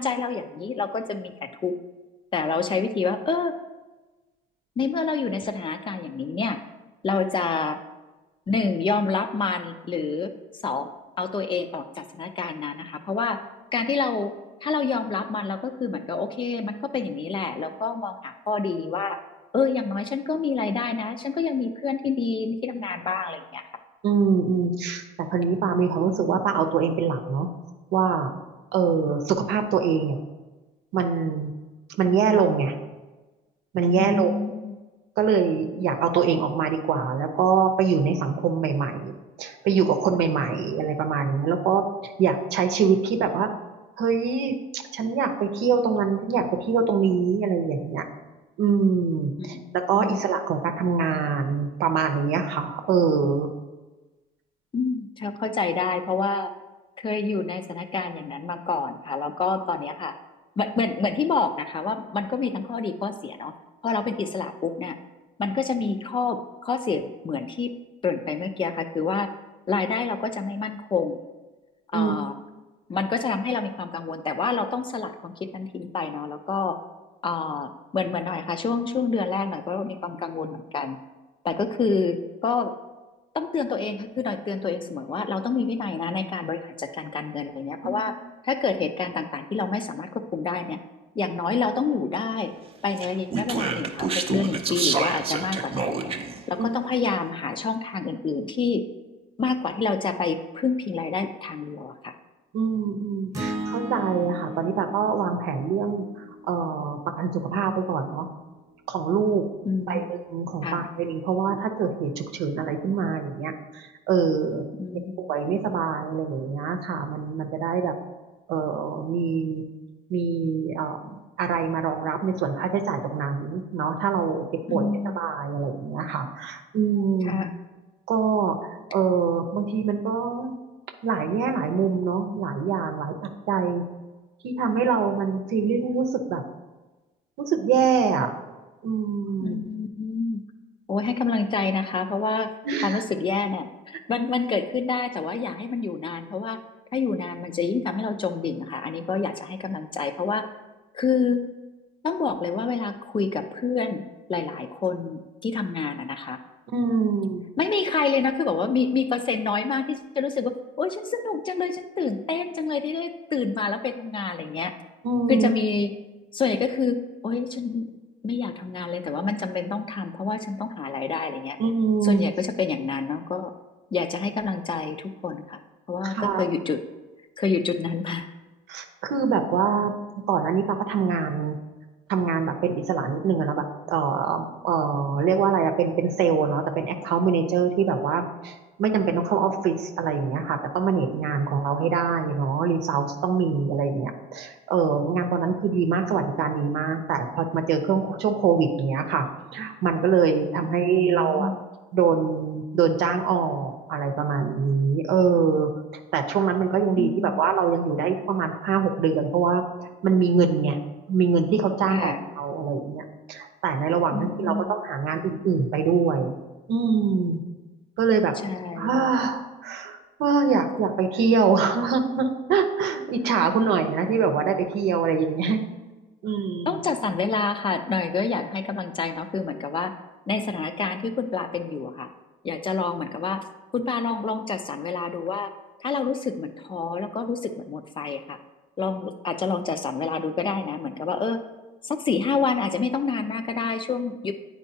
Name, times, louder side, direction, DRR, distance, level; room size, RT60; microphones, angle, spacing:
voice 1, 0.0-1.7 2.3-3.6 4.8-6.6 7.0-7.8 8.5-10.3 10.6-10.9 11.2-13.4 13.7-14.3 14.6-19.2 19.5-23.6 34.0-34.7 49.4-50.2 54.7-56.5 57.0-60.1 60.6-63.5 63.8-65.0 65.4-67.7 68.0-69.3 69.7-71.2 71.9-72.3 72.9-76.8 77.2-81.0 81.4-82.7 83.3-88.1 88.4-90.8 91.2-92.5 92.8-96.1 96.5-98.8 99.4-102.1 109.7-110.1 110.6-110.9 114.8-115.2 124.7-125.2 127.2-127.6 139.4-140.4 140.9-142.5 142.8-146.6 146.9-150.5 150.9-151.5 152.0-154.0 154.3-156.4 157.6-164.7 165.3-165.9 166.3-167.9 168.2-171.6 172.0-173.5 173.9-175.6 175.9-176.8 177.4-178.3 200.6-201.6 207.0-207.4 211.9-212.2 214.1-214.7 218.4-218.9 226.7-230.0 230.3-232.1 232.4-233.4 233.7-235.5 235.8-238.4 238.8-241.4 241.8-244.3, left 5 dB, 30° left, 9 dB, 0.5 m, -27 dB
voice 2, 24.0-27.5 27.9-28.3 28.7-30.2 30.9-31.5 31.9-32.8 33.7-34.3 35.2-43.5 44.0-48.0 48.6-49.6 49.9-53.5 71.9-72.2 87.8-88.1 96.6-96.7 102.5-108.3 108.9-109.4 109.8-114.6 115.2-117.9 118.5-119.6 120.1-124.4 124.7-124.9 125.2-127.4 128.1-130.5 131.0-133.8 134.4-136.4 137.4-138.3 138.8-139.6 142.6-143.0 156.7-157.4 165.0-165.5 171.6-172.2 176.0-176.4 178.7-179.9 180.3-181.6 182.1-199.3 199.5-201.5 201.9-205.7 206.1-210.8 211.1-216.3 216.7-217.4 218.0-218.4 218.7-225.6 226.2-226.8, right 6 dB, 85° right, 7 dB, 0.7 m, -24 dB
Speech, 93.0-96.4, right 5 dB, 35° right, 0.5 m, -28 dB
sound 1, 103.3-107.6, right 1 dB, 20° right, 0.9 m, -36 dB
8.9 x 4.6 x 2.7 m, 1.2 s
cardioid pair, 110°, 17 cm